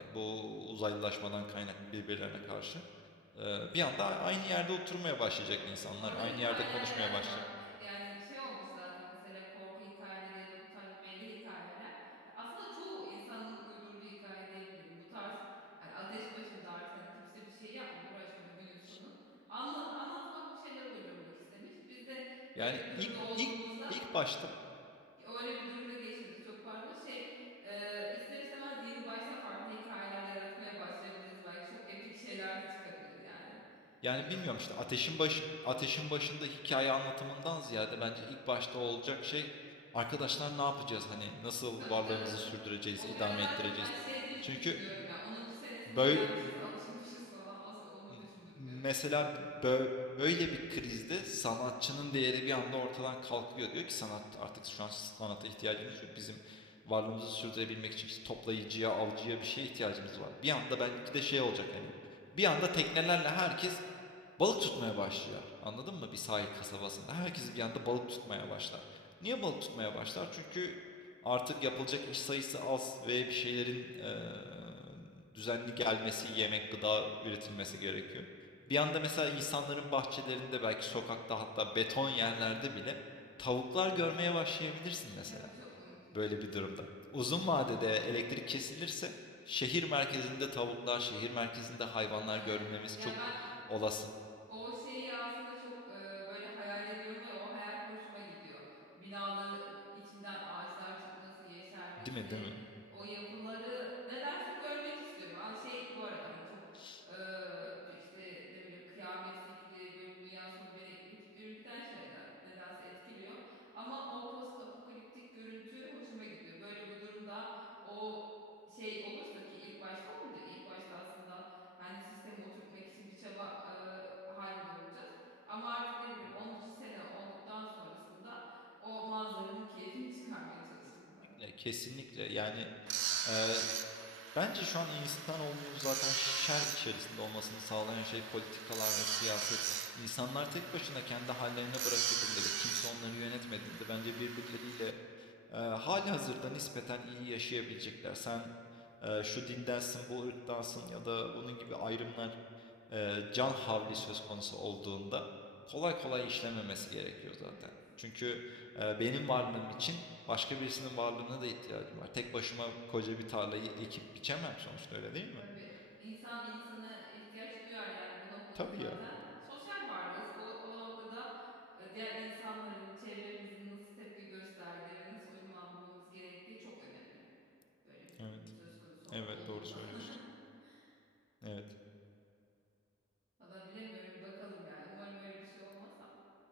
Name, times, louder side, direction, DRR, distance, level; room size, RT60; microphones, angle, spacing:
voice 1, 0.0-2.8 3.3-7.3 18.9-19.0 22.6-23.1 23.4-23.5 23.9-24.5 34.0-39.5 39.9-43.8 44.4-44.8 46.0-46.3 48.1-48.3 48.6-61.9 62.3-63.8 64.4-70.7 71.2-78.3 78.7-82.9 83.4-85.3 86.1-86.9 87.1-89.1 89.5-93.0 93.7-94.1 102.0-102.5 106.7-107.0 131.4-132.7 133.2-133.7 134.4-139.6 140.0-148.5 149.0-155.2 155.7-157.7 158.0-160.0 160.3-165.4 168.5-169.0 178.2-178.4 179.1-180.1 181.4-181.6, left 3 dB, 25° left, 7 dB, 0.4 m, -38 dB
voice 2, 5.5-23.9 25.2-33.6 34.2-34.6 41.8-42.4 43.0-48.8 67.2-67.5 85.3-86.2 86.4-86.8 87.2-87.4 92.2-92.6 92.9-93.4 94.5-102.6 102.9-118.2 118.7-131.3 157.4-157.7 158.1-158.3 165.4-165.7 166.0-169.1 169.5-177.2 177.8-180.2 180.6-180.9 183.4-186.0, equal, 40° right, -12 dB, 2.0 m, -46 dB
sound 1, 132.9-144.9, right 9 dB, 75° right, 0.5 m, -40 dB
13.5 x 6.3 x 3.4 m, 2.6 s
head